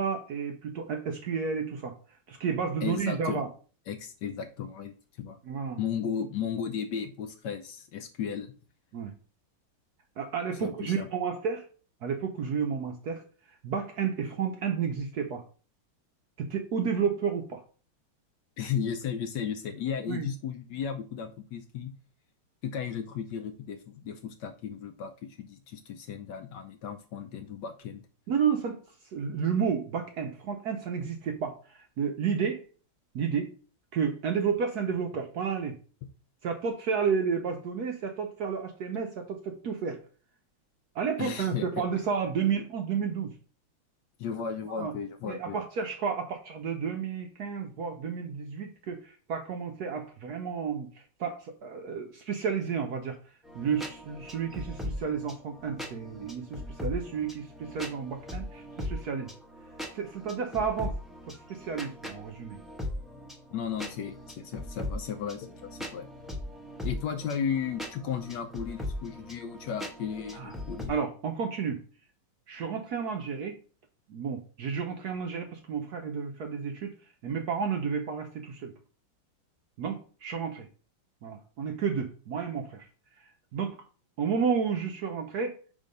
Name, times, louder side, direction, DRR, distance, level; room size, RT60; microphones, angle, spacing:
voice 1, 0.0-2.0 2.3-3.5 5.4-5.8 8.9-9.1 10.2-11.7 12.0-13.2 13.5-15.4 16.4-17.6 20.1-20.3 28.3-28.8 29.1-32.7 33.1-33.5 33.9-35.8 36.4-40.0 40.9-43.3 44.8-44.9 45.3-53.2 53.5-59.3 59.9-61.0 61.3-62.6 70.3-70.5 70.9-71.8 72.5-73.6 74.1-76.9 77.2-78.7 79.8-80.7 81.2-82.9 83.2-83.8 84.2-85.6, right 6 dB, 70° right, 5 dB, 0.9 m, -31 dB
voice 2, 2.8-3.4 3.9-5.4 5.8-8.5 10.5-11.1 18.6-21.9 22.6-28.0 41.2-41.8 44.2-45.6 63.5-66.1 66.8-70.9, left 7 dB, 70° left, 6 dB, 1.0 m, -35 dB
sound 1, 53.4-70.9, left 1 dB, ahead, 0.3 m, -40 dB
5.4 x 3.7 x 5.2 m, 0.39 s
omnidirectional pair, 2.3 m